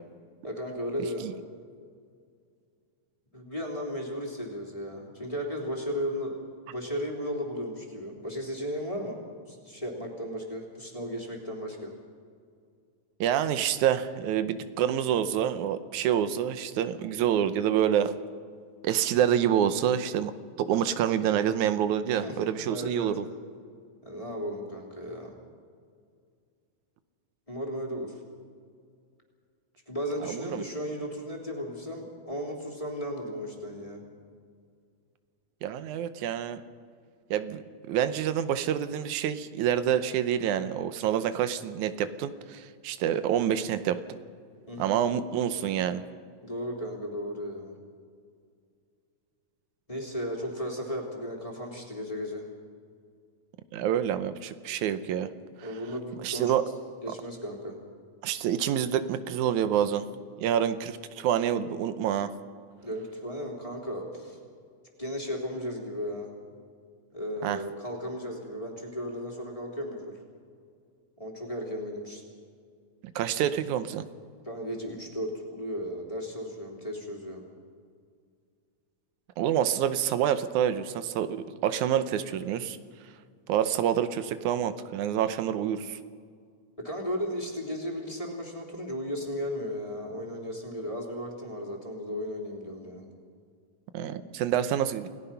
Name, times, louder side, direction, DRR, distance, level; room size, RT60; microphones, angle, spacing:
voice 1, 0.4-1.2 3.3-6.4 6.7-9.2 9.5-11.9 22.2-22.4 22.7-23.1 24.0-25.3 27.5-28.2 29.9-34.0 44.7-45.0 46.4-47.7 49.9-52.4 55.6-56.5 57.0-57.8 62.8-64.4 65.0-66.3 67.1-70.1 71.2-72.2 74.4-77.4 86.8-93.1, equal, 10° left, -2 dB, 3.0 m, -35 dB
voice 2, 13.2-18.1 18.8-20.3 20.6-23.3 30.2-30.7 35.6-36.6 37.3-37.6 37.9-44.0 44.8-46.0 53.7-55.3 56.2-56.6 58.2-60.1 60.4-62.3 67.4-67.6 73.2-74.1 79.4-82.8 83.5-86.0 93.9-95.1, right 9 dB, 90° right, 11 dB, 2.3 m, -27 dB
28.5 x 18.0 x 5.7 m, 2.2 s
omnidirectional pair, 3.3 m